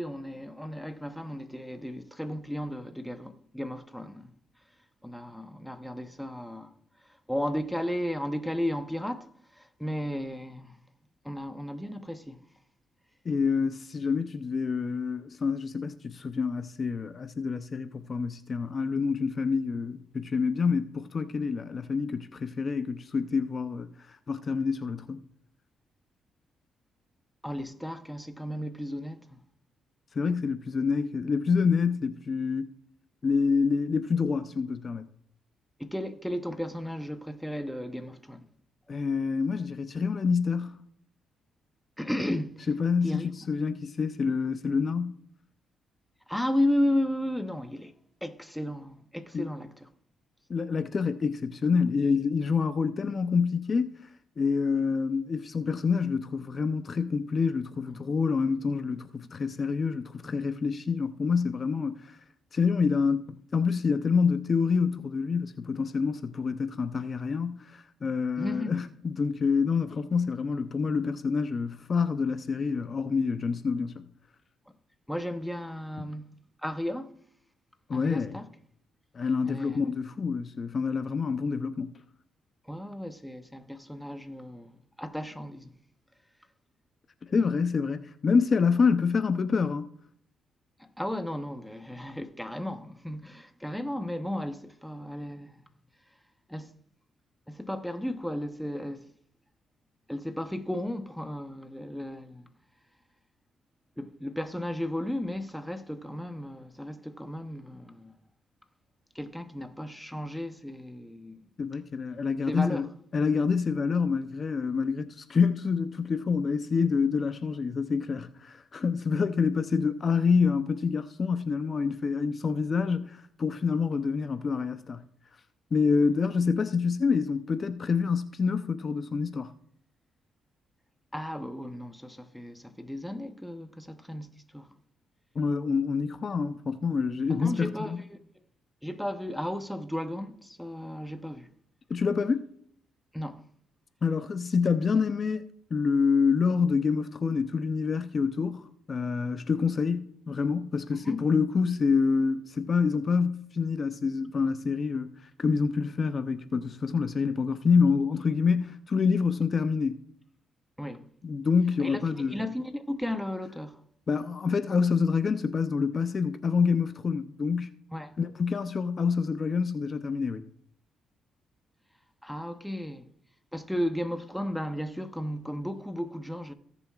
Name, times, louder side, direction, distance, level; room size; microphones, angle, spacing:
voice 1, 0.0-4.3 5.0-6.7 7.3-10.8 11.2-12.4 27.4-29.4 35.8-38.4 42.0-42.7 43.0-43.3 46.3-47.9 48.2-49.9 68.4-68.7 75.1-76.3 76.6-77.1 77.9-78.5 79.5-79.8 82.7-85.7 90.8-95.6 96.5-96.7 97.5-99.1 100.1-102.5 104.0-108.2 109.1-111.5 112.5-112.8 131.1-134.7 137.3-137.9 138.8-141.5 143.1-143.4 151.0-151.2 160.8-161.1 161.8-162.0 162.3-163.8 167.9-168.1 172.2-173.1 173.5-176.5, left 1 dB, ahead, 0.8 m, -34 dB
voice 2, 13.3-25.2 30.1-32.7 33.2-35.0 38.9-40.8 42.7-45.2 49.3-49.5 50.5-54.0 54.4-62.2 62.5-74.1 76.0-76.1 77.9-78.4 79.1-81.9 87.3-89.9 111.6-112.9 113.1-125.0 125.7-129.5 135.4-138.0 141.9-142.5 144.0-160.0 161.2-162.4 164.1-167.7 168.2-170.5, left 5 dB, 40° left, 0.6 m, -27 dB
18.0 x 6.9 x 2.4 m
cardioid pair, 90°, 0 cm